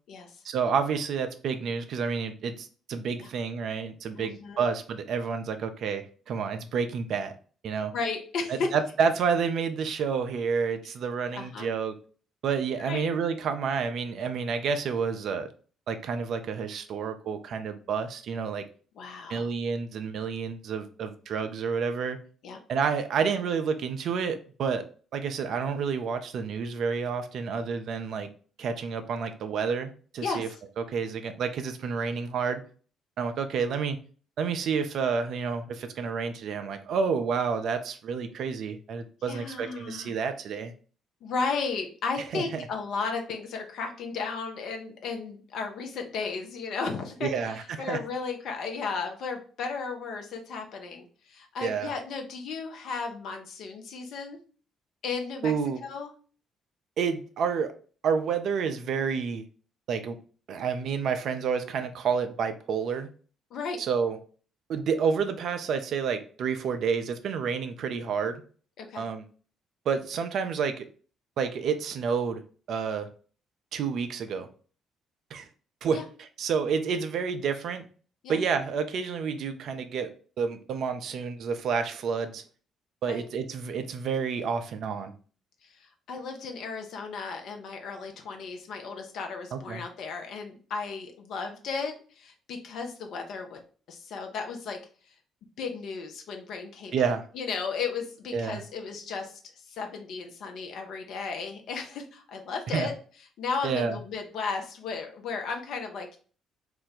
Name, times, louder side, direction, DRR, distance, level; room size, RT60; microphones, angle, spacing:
voice 1, 0.4-7.3 7.6-7.9 8.5-11.9 12.4-15.5 15.9-18.6 19.3-22.2 22.7-24.8 25.1-28.3 28.6-30.5 30.8-32.6 33.2-34.0 34.4-40.7 42.3-42.6 47.2-48.0 51.6-51.9 55.4-55.8 57.0-57.7 58.0-59.4 59.9-60.2 60.5-63.1 63.8-64.2 64.7-68.4 69.0-69.2 69.9-70.9 71.4-72.4 72.7-73.1 73.7-74.5 75.3-75.5 75.8-76.0 76.4-77.9 78.3-80.1 80.4-82.4 83.0-85.1 89.5-89.8 96.9-97.3 98.3-98.6 102.7-102.9 103.6-104.0, right 6 dB, 55° right, 8 dB, 0.3 m, -29 dB
voice 2, 4.1-4.7 7.9-8.7 11.3-11.7 12.9-13.2 19.0-19.5 22.4-22.6 30.2-30.5 39.3-40.1 41.2-47.5 47.8-54.4 55.0-55.5 55.8-56.1 63.5-63.8 68.8-69.1 75.9-76.0 78.2-78.4 83.1-83.2 85.6-93.6 93.9-94.8 95.6-97.0 97.3-99.4 99.7-102.9 103.4-106.2, left 5 dB, 55° left, 4 dB, 0.5 m, -34 dB
2.5 x 2.1 x 3.8 m, 0.41 s
figure-of-eight pair, 45°, 0 cm